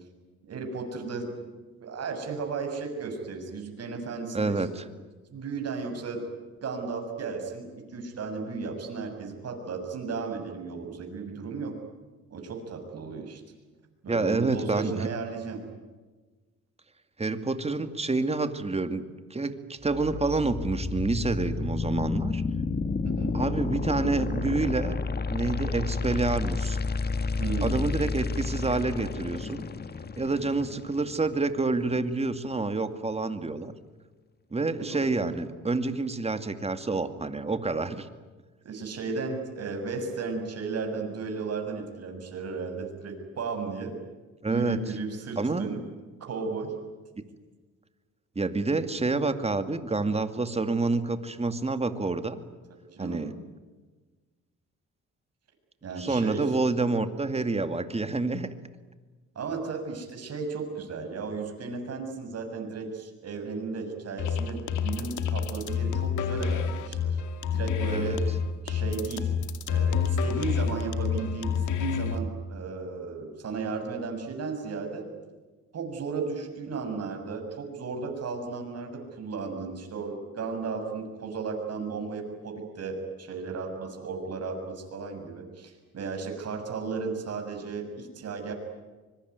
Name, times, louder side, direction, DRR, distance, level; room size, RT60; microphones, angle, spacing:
voice 1, 0.4-1.3 1.8-4.7 5.3-6.2 6.6-11.8 12.3-13.4 14.0-15.6 23.0-23.4 27.4-27.8 34.8-35.0 38.6-43.9 44.5-45.8 46.2-46.7 52.9-53.2 55.8-56.4 59.4-67.2 67.5-68.2 68.6-69.3 69.7-75.1 75.7-88.5, right 4 dB, 55° right, 4 dB, 7.1 m, -34 dB
voice 2, 4.3-4.8 14.1-15.1 17.2-19.0 19.3-22.4 23.3-24.9 25.3-26.8 27.6-29.6 30.2-33.7 34.5-38.1 44.4-44.8 45.4-45.7 48.4-52.4 53.0-53.3 56.0-58.5 67.9-68.2, right 3 dB, 20° right, 9 dB, 2.3 m, -28 dB
sound 1, 19.9-31.9, left 4 dB, 35° left, 1.6 m, -31 dB
sound 2, 64.2-72.2, left 7 dB, 75° left, 2.4 m, -28 dB
25.0 x 23.0 x 9.5 m, 1.3 s
cardioid pair, 90°, 30 cm